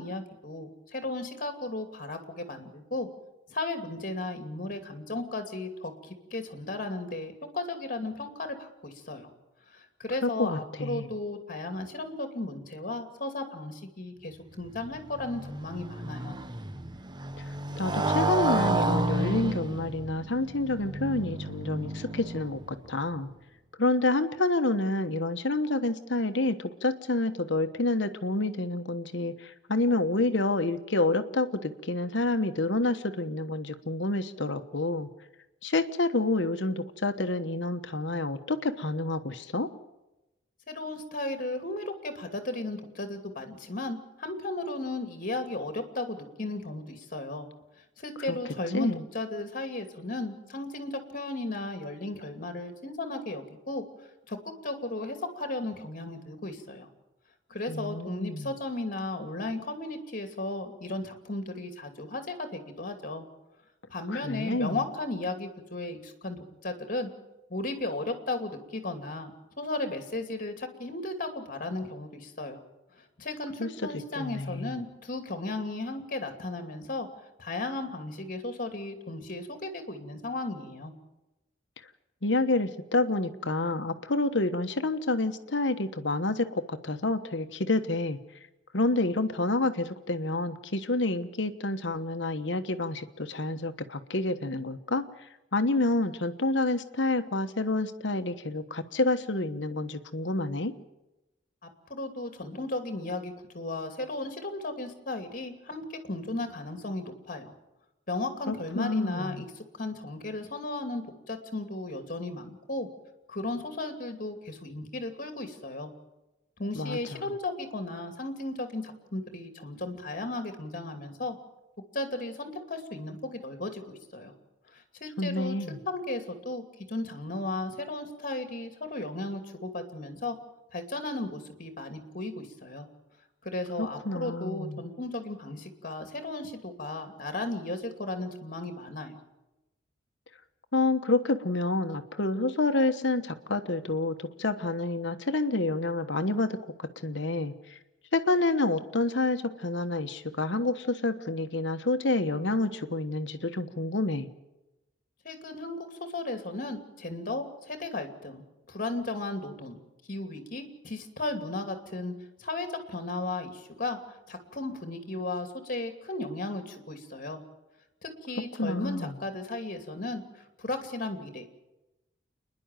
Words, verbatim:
이야기도 새로운 시각으로 바라보게 만들고 사회 문제나 인물의 감정까지 더 깊게 전달하는 데 효과적이라는 평가를 받고 있어요. 그럴 것 그래서 같아. 앞으로도 다양한 실험적인 문체와 서사 방식이 계속 등장할 거라는 전망이 많아요. 나도 최근에는 이런 열린 결말이나 상징적인 표현이 점점 익숙해지는 것 같아. 그런데 한편으로는 이런 실험적인 스타일이 독자층을 더 넓히는 데 도움이 되는 건지 아니면 오히려 읽기 어렵다고 느끼는 사람이 늘어날 수도 있는 건지 궁금해지더라고. 실제로 요즘 독자들은 이런 변화에 어떻게 반응하고 있어? 새로운 스타일을 흥미롭게 받아들이는 독자들도 많지만 한편으로는 이해하기 어렵다고 느끼는 경우도 있어요. 실제로 젊은 그렇겠지? 독자들 사이에서는 상징적 표현이나 열린 결말을 신선하게 여기고 적극적으로 해석하려는 경향이 늘고 있어요. 그래서 독립 음. 서점이나 온라인 커뮤니티에서 이런 작품들이 자주 화제가 되기도 하죠. 반면에 그래. 명확한 이야기 구조에 익숙한 독자들은 몰입이 어렵다고 느끼거나 소설의 메시지를 찾기 힘들다고 말하는 경우도 있어요. 최근 그럴 출판 수도 있겠네. 시장에서는 두 경향이 함께 나타나면서 다양한 방식의 소설이 동시에 소개되고 있는 상황이에요. 이야기를 듣다 보니까 앞으로도 이런 실험적인 스타일이 더 많아질 것 같아서 되게 기대돼. 그런데 이런 변화가 계속되면 기존에 인기 있던 장르나 이야기 방식도 자연스럽게 바뀌게 되는 걸까? 아니면 전통적인 스타일과 새로운 스타일이 계속 같이 갈 수도 있는 건지 궁금하네. 앞으로도 전통적인 이야기 구조와 새로운 실험적인 스타일이 함께 공존할 가능성이 높아요. 명확한 결말이나 그렇구나. 익숙한 전개를 선호하는 독자층도 여전히 많고, 그런 소설들도 계속 인기를 끌고 있어요. 동시에 맞아. 실험적이거나 상징적인 작품들이 점점 다양하게 등장하면서 독자들이 선택할 수 있는 폭이 넓어지고 있어요. 실제로 좋네. 출판계에서도 기존 장르와 새로운 스타일이 서로 영향을 주고받으면서 발전하는 모습이 많이 보이고 있어요. 그래서 그렇구나. 앞으로도 전통적인 방식과 새로운 시도가 나란히 이어질 거라는 전망이 많아요. 그럼 그렇게 보면 앞으로 소설을 쓰는 작가들도 독자 반응이나 트렌드의 영향을 많이 받을 것 같은데, 최근에는 어떤 사회적 변화나 이슈가 한국 소설 분위기나 소재에 영향을 주고 있는지도 좀 궁금해. 최근 한국 소설에서는 젠더, 세대 갈등, 불안정한 노동, 기후위기, 디지털 문화 같은 사회적 변화와 이슈가 작품 분위기와 소재에 큰 영향을 주고 있어요. 특히 젊은 그렇구나. 작가들 사이에서는 불확실한 미래,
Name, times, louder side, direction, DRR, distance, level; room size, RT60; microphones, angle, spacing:
voice 1, 0.0-3.1 3.5-9.3 9.7-16.4 40.7-47.5 48.0-53.8 54.3-54.4 54.6-56.9 57.5-63.2 63.9-67.1 67.5-72.6 73.0-77.1 77.4-80.9 101.6-107.5 108.1-109.5 109.8-112.9 113.3-115.9 116.6-121.4 121.9-124.3 124.7-125.6 125.9-130.4 130.7-132.9 133.4-139.2 155.2-159.8 160.1-162.1 162.4-164.0 164.3-167.4 168.0-171.5, left 2 dB, 45° left, 6 dB, 2.6 m, -35 dB
voice 2, 10.2-11.1 17.4-17.5 17.8-23.3 23.8-35.1 35.6-39.7 48.3-48.4 48.7-49.0 57.7-58.5 64.1-64.8 73.6-73.7 74.2-74.8 82.2-88.2 88.7-95.0 95.5-100.7 108.5-109.4 116.7-117.0 125.2-125.8 133.8-134.8 140.7-147.8 148.1-154.3 168.6-169.2, left 2 dB, 70° left, 8 dB, 1.2 m, -28 dB
Motorcycle, 14.7-22.8, right 2 dB, 25° right, 0.8 m, -31 dB
28.0 x 11.0 x 9.1 m, 0.99 s
head